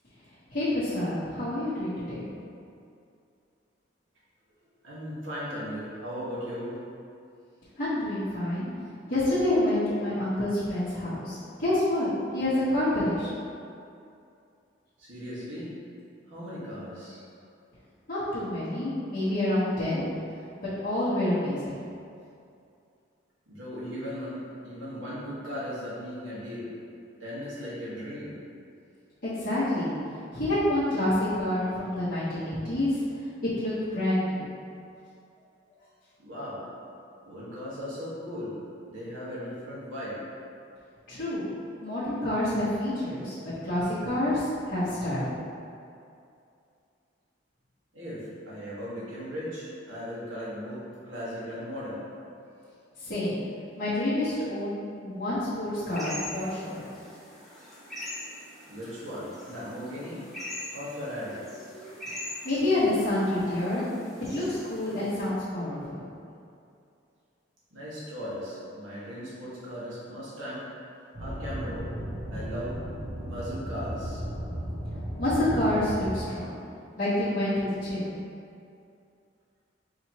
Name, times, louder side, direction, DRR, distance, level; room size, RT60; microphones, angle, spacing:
voice 1, 0.5-2.2 7.8-8.7 9.1-13.4 18.1-20.0 20.8-21.8 29.2-29.9 30.3-32.9 33.6-34.5 41.1-41.5 41.8-43.3 43.6-45.3 53.0-53.4 53.8-56.9 62.4-63.8 64.2-66.0 75.2-76.6 77.0-78.1, left 1 dB, 50° left, -15 dB, 1.1 m, -28 dB
voice 2, 4.8-6.7 15.0-15.7 16.3-17.2 23.5-26.7 27.2-28.3 36.2-36.6 37.2-38.5 38.9-40.2 47.9-52.0 58.7-60.2 60.7-61.4 67.7-70.6 71.2-71.8 72.3-72.8 73.3-74.2, equal, 90° right, -9 dB, 1.3 m, -37 dB
sound 1, 55.9-65.3, left 1 dB, ahead, 0.7 m, -42 dB
sound 2, 71.1-76.2, equal, 40° right, 0.8 m, -35 dB
4.9 x 2.9 x 2.9 m, 2.5 s
head